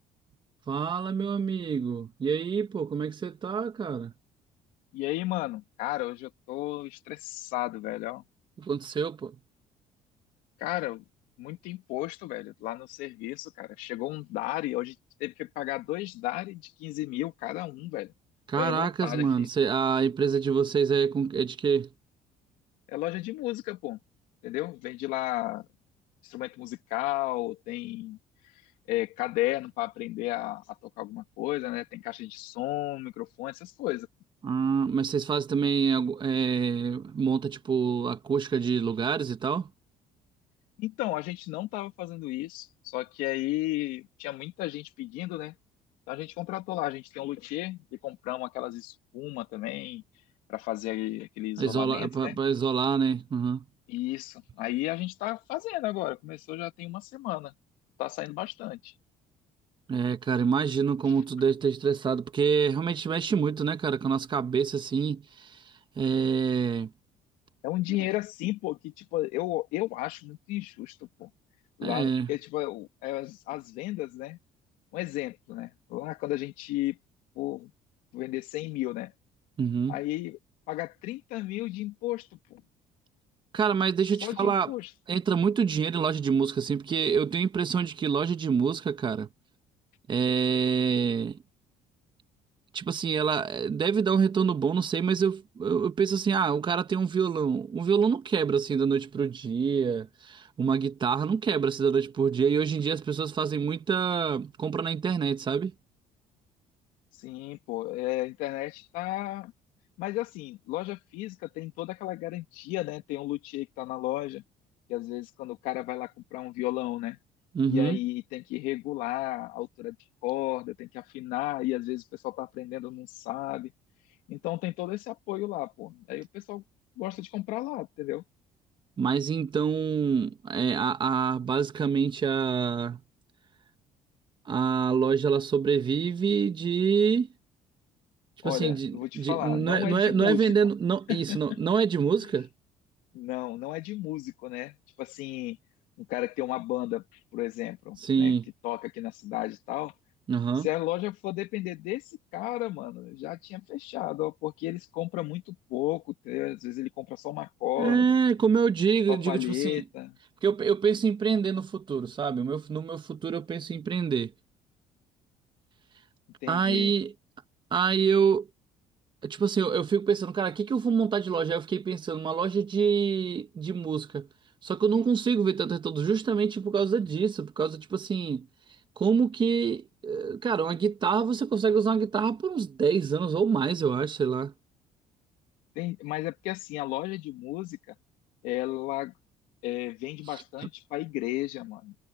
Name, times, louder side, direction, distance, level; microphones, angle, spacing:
voice 1, 0.7-4.1 8.6-9.4 18.5-21.9 34.4-39.7 51.6-53.6 59.9-65.6 65.9-66.9 71.8-72.3 79.6-80.0 83.5-84.7 85.1-89.3 90.1-91.4 92.7-105.7 117.5-118.0 129.0-133.0 134.4-137.3 138.4-142.5 148.0-148.5 150.3-150.7 157.8-159.8 160.4-164.3 166.5-167.1 167.7-168.5 169.2-174.3 174.6-178.5 179.0-184.5 190.3-190.4, right 6 dB, 35° right, 1.7 m, -26 dB
voice 2, 4.9-8.2 10.6-11.0 11.4-14.9 15.2-18.1 18.6-19.5 22.9-24.0 24.4-25.7 26.2-28.2 28.9-30.6 31.0-34.1 40.8-45.5 46.1-50.0 50.5-52.4 53.9-57.5 58.0-58.9 67.6-71.3 71.8-74.4 74.9-77.0 77.4-77.7 78.1-79.1 79.9-80.4 80.7-82.6 84.2-84.9 107.2-109.5 110.0-114.4 114.9-117.2 117.7-120.0 120.2-123.7 124.3-126.6 127.0-128.2 138.4-140.5 141.1-141.6 143.1-145.6 146.0-147.0 147.3-148.3 148.6-149.9 150.6-152.0 152.3-158.1 159.1-160.2 166.4-166.9 185.7-187.8 188.4-189.1 189.6-191.9, left 17 dB, 90° left, 2.8 m, -33 dB
cardioid pair, 110°, 14 cm